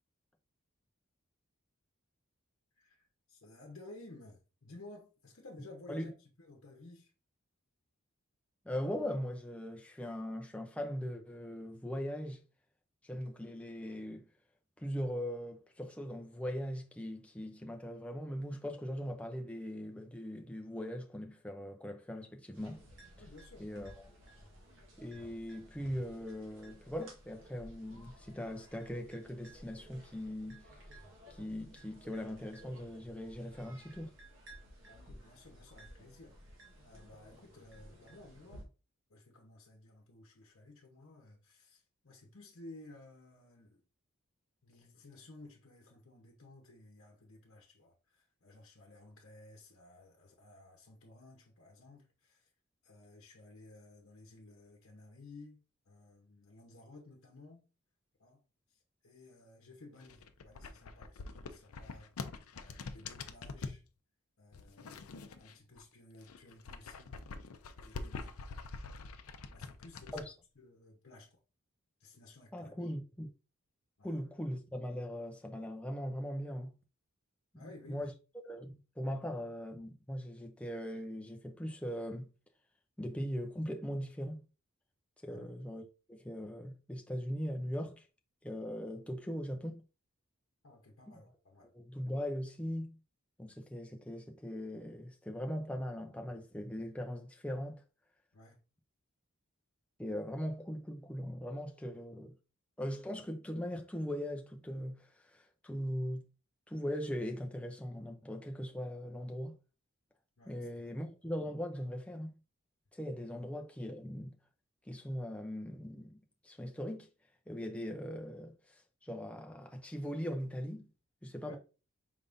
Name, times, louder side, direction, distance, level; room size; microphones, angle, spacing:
voice 1, 2.8-7.1 23.2-23.7 34.8-36.4 36.8-38.7 39.1-43.8 44.6-52.5 52.8-55.6 55.8-57.7 58.2-62.1 62.5-63.8 64.4-67.2 67.8-68.6 69.5-70.3 70.6-71.4 72.0-72.9 74.0-74.2 77.5-78.1 85.3-85.5 90.6-91.7 98.3-98.6 110.4-110.9 121.4-121.6, left 2 dB, 65° left, 0.9 m, -55 dB
voice 2, 8.6-12.4 13.0-14.3 14.8-22.8 23.6-23.9 25.0-30.7 31.3-34.1 70.1-70.2 72.5-73.3 74.0-76.7 77.5-78.1 78.5-82.3 83.0-84.4 85.2-88.1 88.4-89.8 91.1-91.2 91.6-93.0 93.4-97.8 100.0-102.4 102.8-106.2 106.7-109.5 110.5-112.4 112.9-114.3 114.9-117.1 117.5-120.9 121.2-121.6, equal, 5° left, 0.5 m, -40 dB
sound 1, 22.5-38.6, equal, 60° right, 1.4 m, -56 dB
sound 2, 60.0-63.8 64.5-65.8 66.1-70.2, left 4 dB, 85° left, 0.5 m, -45 dB
5.2 x 3.5 x 2.6 m
head